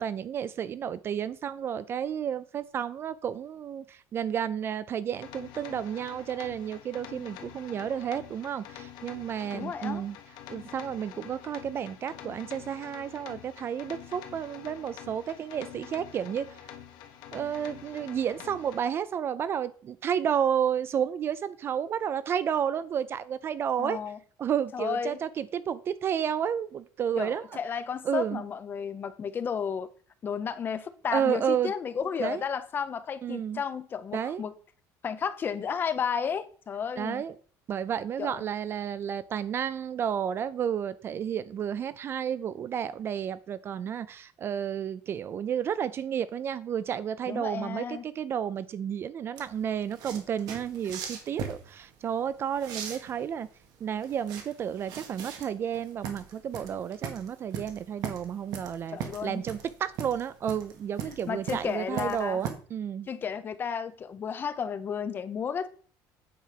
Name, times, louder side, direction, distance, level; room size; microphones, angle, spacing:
voice 1, 0.0-10.2 10.5-16.5 17.3-24.0 24.4-27.4 28.1-28.4 31.1-31.7 32.2-32.4 33.2-33.6 34.1-34.4 37.0-37.3 37.7-53.5 53.8-63.1, right 8 dB, 35° right, 0.4 m, -31 dB
sound 1, 5.1-18.8, left 9 dB, 70° left, 1.3 m, -46 dB
voice 2, 9.5-10.0 23.8-24.2 24.7-25.2 27.2-29.9 30.2-34.5 35.0-37.2 38.2-38.4 47.3-48.1 58.9-59.4 61.0-62.4 63.1-65.7, left 7 dB, 30° left, 0.7 m, -33 dB
sound 2, 49.4-62.5, right 7 dB, 65° right, 1.7 m, -39 dB
8.5 x 4.7 x 5.8 m
cardioid pair, 170°, 7 cm